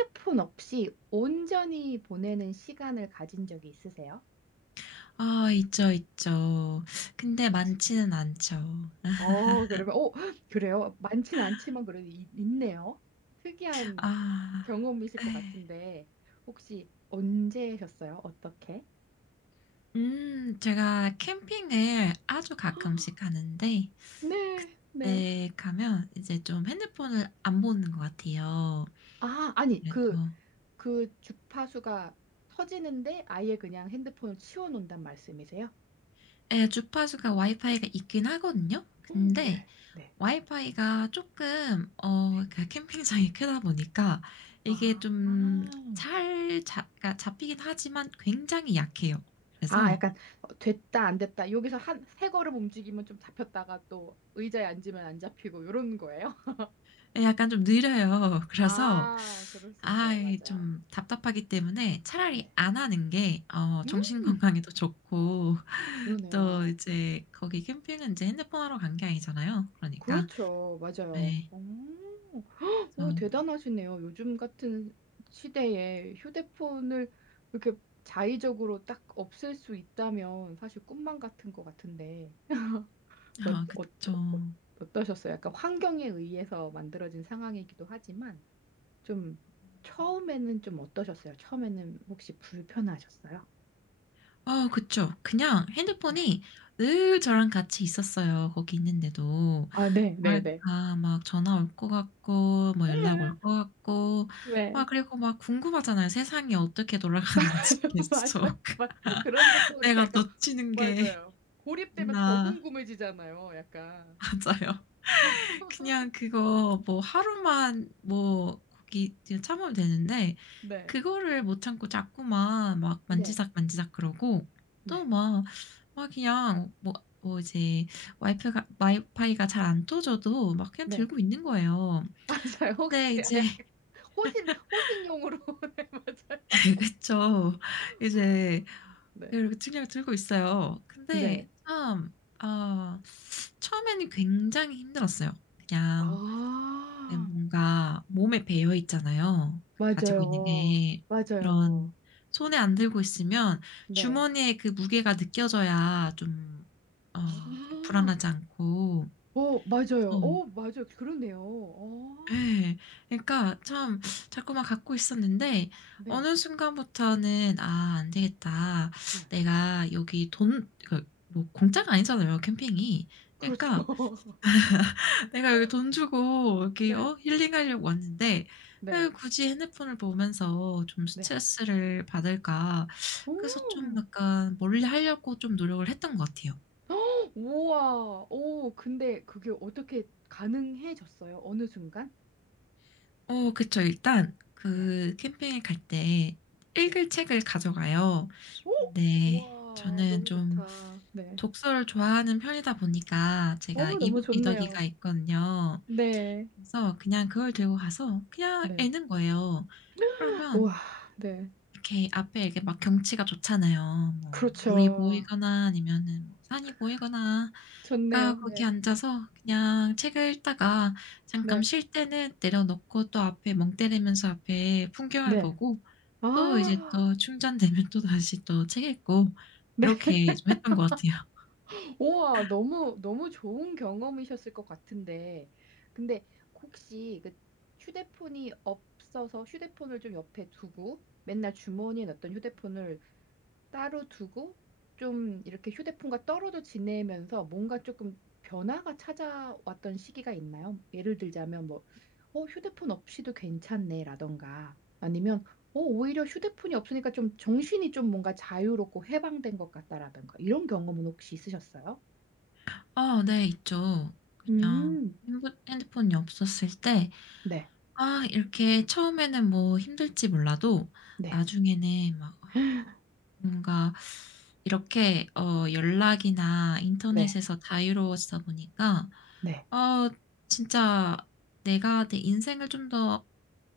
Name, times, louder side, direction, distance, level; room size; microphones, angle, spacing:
voice 1, 0.0-4.2 7.5-7.6 9.2-12.9 13.4-14.1 14.6-15.1 15.5-16.0 16.7-16.8 17.1-18.8 22.7-23.1 24.2-25.2 29.2-30.2 30.8-32.1 32.5-35.7 39.1-39.6 39.9-40.1 44.7-46.0 49.7-50.3 50.6-56.7 58.6-59.7 60.0-60.6 62.3-62.4 63.8-64.4 66.1-66.7 70.1-74.9 75.3-77.1 77.6-77.8 78.1-81.5 81.8-82.8 83.4-83.9 84.9-88.4 89.1-89.4 89.8-93.4 96.1-96.2 99.7-100.6 102.9-103.3 104.5-104.8 107.4-107.8 108.1-108.3 108.8-110.2 110.8-111.3 111.7-114.2 115.2-115.3 115.6-115.9 120.6-121.0 123.1-123.3 124.9-125.0 130.9-131.1 132.3-133.4 134.0-135.6 136.1-136.4 138.1-138.3 139.2-139.4 141.1-141.4 146.0-147.4 149.8-150.8 151.1-151.9 153.9-154.2 157.2-158.1 159.4-162.5 166.0-166.2 169.1-169.2 173.4-174.3 175.5-175.7 176.8-177.1 178.8-179.1 181.2-181.3 183.3-184.0 186.9-190.0 190.3-191.0 191.2-192.1 194.7-194.8 198.7-198.9 199.3-200.3 200.6-201.4 203.7-204.8 205.9-206.5 208.6-208.9 210.0-211.5 214.3-215.3 216.6-217.0 217.8-218.7 221.4-221.6 225.3-225.5 226.2-227.0 229.8-230.1 231.7-234.6 234.9-235.5 236.0-236.2 236.9-237.2 237.9-238.8 239.1-241.0 241.3-243.0 243.7-244.5 245.0-248.1 248.4-251.8 252.3-254.8 255.0-255.4 255.7-262.0 264.5-265.2 267.4-267.7 271.2-271.4 272.5-273.0 277.1-277.3 279.4-279.6, right 4 dB, 45° right, 0.4 m, -33 dB
voice 2, 4.8-9.8 11.3-11.6 13.7-14.7 15.2-15.6 19.9-24.2 25.0-28.9 29.8-30.3 36.5-38.8 39.1-39.6 40.2-45.7 46.0-49.2 49.6-50.0 57.1-59.5 59.8-70.2 71.1-71.4 73.0-73.2 83.4-83.7 84.0-84.5 94.5-99.7 100.2-107.6 107.9-108.0 108.3-108.7 109.1-111.1 112.0-112.6 114.2-114.8 115.0-118.6 118.9-120.6 120.9-124.4 124.9-127.0 127.2-132.1 132.9-133.5 134.5-135.0 136.5-138.9 139.3-141.4 141.7-142.1 142.4-143.0 143.3-145.3 145.7-146.2 147.1-149.6 150.2-151.0 151.4-151.9 152.3-156.6 157.1-157.6 157.8-159.1 160.1-160.4 162.3-171.0 171.3-173.8 174.4-186.5 193.3-194.3 194.6-196.3 196.8-198.6 199.0-199.5 199.8-200.8 201.4-205.8 206.7-209.8 210.2-210.6 211.8-214.4 214.7-217.8 218.1-225.8 226.4-229.5 229.8-231.2 232.3-232.5 262.7-264.1 264.6-265.0 265.3-267.4 268.0-272.5 273.4-274.3 274.7-279.1 279.7-280.1 280.5-281.2 281.6-283.2, left 5 dB, 60° left, 0.3 m, -28 dB
2.5 x 2.0 x 3.3 m
head